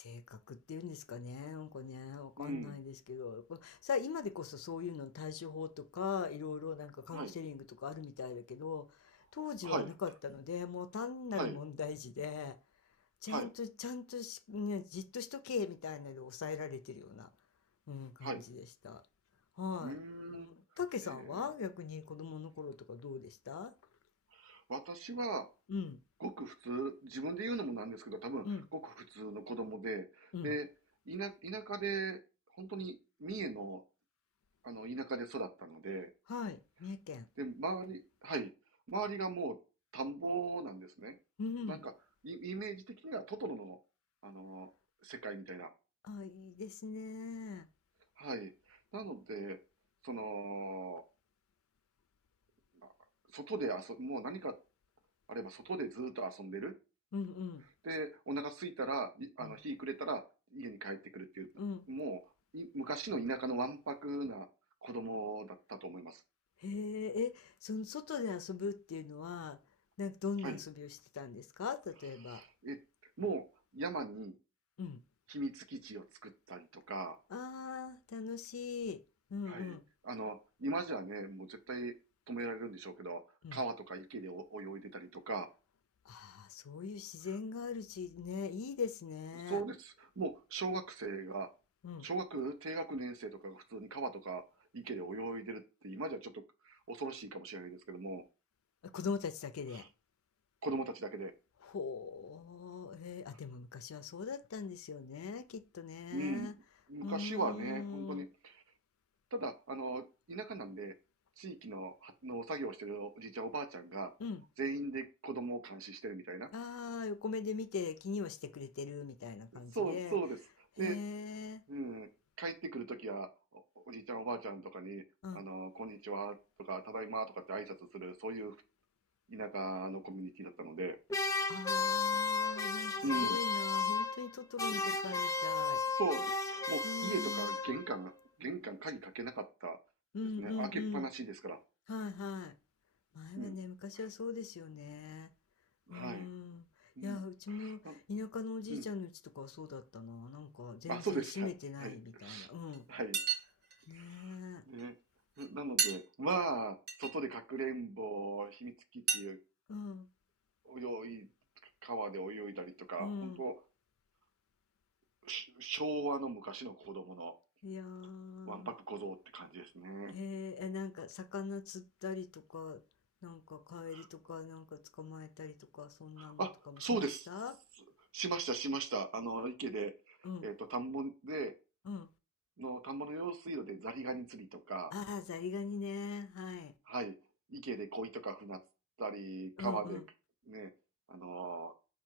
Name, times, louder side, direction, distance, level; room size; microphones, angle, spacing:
voice 1, 0.0-8.9 9.3-12.6 13.2-17.3 17.9-19.0 19.6-20.0 20.3-23.7 25.7-26.0 28.4-28.6 30.3-30.5 36.3-37.3 41.4-41.8 46.0-47.7 57.1-57.6 59.4-59.6 61.6-61.8 66.6-69.6 70.0-72.4 74.8-75.0 77.3-79.0 79.3-79.8 83.4-83.6 86.1-89.6 91.8-92.1 98.8-99.9 101.6-106.5 107.0-108.2 114.2-114.4 116.5-120.2 120.8-121.6 125.2-125.4 131.5-135.8 136.8-137.5 140.1-141.1 141.9-142.6 143.1-145.3 145.9-146.6 147.0-149.1 149.4-152.9 153.9-154.6 159.7-160.1 163.0-163.4 167.6-168.7 170.1-172.8 173.2-177.5 180.2-180.5 181.9-182.1 184.9-186.7 189.6-190.0, left 5 dB, 85° left, 0.4 m, -41 dB
voice 2, 2.4-2.8 7.1-7.3 9.6-9.9 11.3-11.6 13.3-13.5 18.2-18.4 19.8-20.5 21.0-21.5 24.4-25.5 26.2-28.4 28.7-30.7 31.1-32.2 32.6-33.8 34.6-36.1 37.4-38.5 38.9-39.6 39.9-41.2 41.7-41.8 42.2-43.8 44.2-44.7 45.0-45.7 48.2-48.5 48.9-49.6 50.0-51.0 53.3-54.5 55.3-56.7 57.8-60.2 60.5-61.5 61.9-62.2 62.5-64.5 64.8-66.2 70.4-70.6 72.3-72.8 73.2-73.4 73.7-74.4 75.3-77.2 79.5-79.8 80.0-81.9 82.3-83.2 83.5-85.5 89.3-91.5 92.0-94.4 94.7-98.2 99.7-99.9 100.6-101.3 106.1-106.5 106.9-108.6 109.3-110.9 111.4-114.1 114.6-116.5 119.7-120.4 120.8-121.0 121.7-122.1 122.4-125.0 125.3-128.5 129.3-131.0 133.0-133.4 136.0-138.1 138.4-139.8 140.4-141.6 143.4-143.6 145.9-146.3 147.0-147.2 147.5-147.9 148.7-148.9 150.9-151.5 151.8-152.5 152.9-153.2 153.9-154.4 154.7-154.9 155.4-159.4 160.7-161.3 161.8-163.5 165.2-167.3 168.5-170.1 173.9-174.1 176.2-176.5 176.8-177.3 178.1-181.5 182.6-184.9 186.9-187.1 187.5-188.6 189.0-190.0 190.5-190.7 191.1-191.7, right 3 dB, 75° right, 0.6 m, -39 dB
sound 1, 131.1-134.3 134.6-138.0, left 4 dB, 15° left, 0.3 m, -34 dB
sound 2, 152.7-152.8 153.1-153.8 154.8-154.9 155.4-155.5 155.8-156.0 156.9-157.1 159.1-159.2, right 6 dB, 50° right, 0.9 m, -32 dB
4.7 x 2.5 x 4.4 m
head